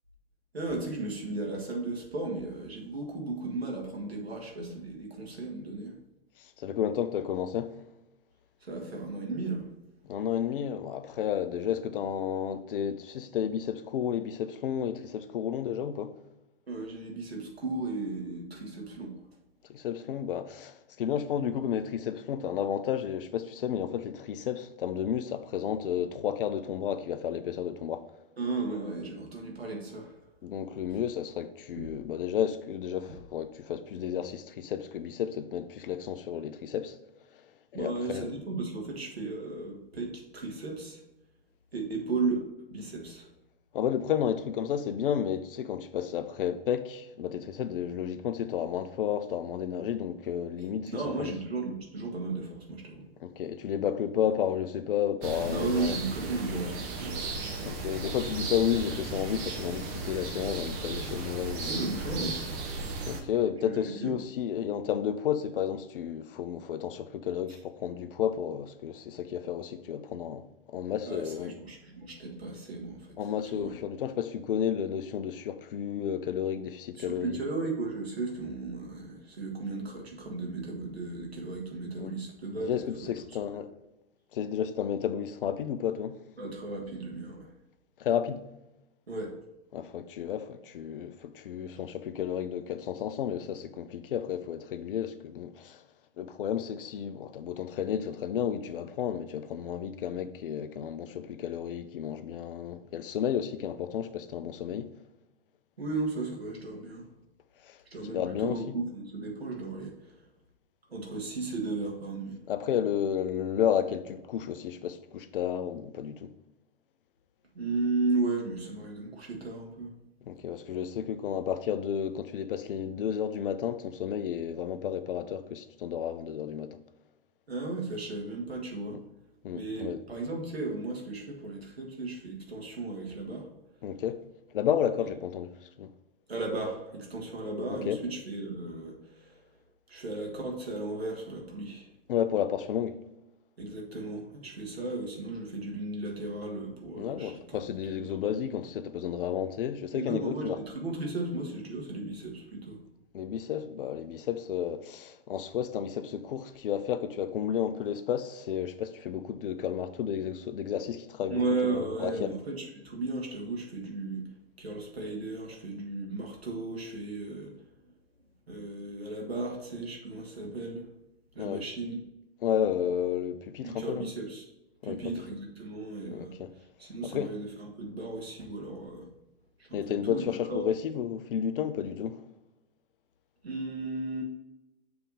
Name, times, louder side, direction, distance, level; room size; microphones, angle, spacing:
voice 1, 0.5-6.0 8.6-9.7 16.7-19.1 28.4-30.2 31.8-32.0 37.7-41.0 41.7-42.4 42.7-43.3 50.9-53.1 55.4-57.2 61.6-62.4 63.6-64.2 67.5-67.6 71.0-73.7 77.0-83.1 86.4-87.5 89.1-89.3 105.8-107.0 107.9-110.2 110.9-112.4 117.5-119.9 127.5-129.0 129.5-133.5 135.0-135.1 136.3-139.4 139.9-141.9 143.6-148.1 149.9-152.9 161.3-164.2 164.6-167.5 168.5-170.9 171.3-172.0 173.6-174.5 174.8-179.1 179.6-180.6 183.4-184.2, right 3 dB, 90° right, 1.8 m, -35 dB
voice 2, 6.6-7.8 10.0-16.1 19.7-28.1 30.4-37.0 37.7-38.3 43.7-51.3 53.2-55.9 57.6-61.8 63.1-71.5 73.2-77.4 82.0-82.1 82.6-83.7 84.3-86.2 88.0-88.4 89.7-95.8 96.2-104.9 107.6-107.8 108.0-108.7 112.5-116.3 120.2-126.8 128.9-129.0 129.4-130.0 133.8-134.2 134.5-135.5 135.8-135.9 137.7-138.0 142.1-143.0 147.0-150.6 153.1-162.3 171.4-171.6 172.4-174.1 174.8-175.2 176.1-176.5 177.1-177.3 179.7-182.2, left 9 dB, 60° left, 0.6 m, -32 dB
Birds in the morning, 55.2-63.2, right 3 dB, 40° right, 1.1 m, -35 dB
6.8 x 3.5 x 5.4 m
hypercardioid pair, 110°, 30 cm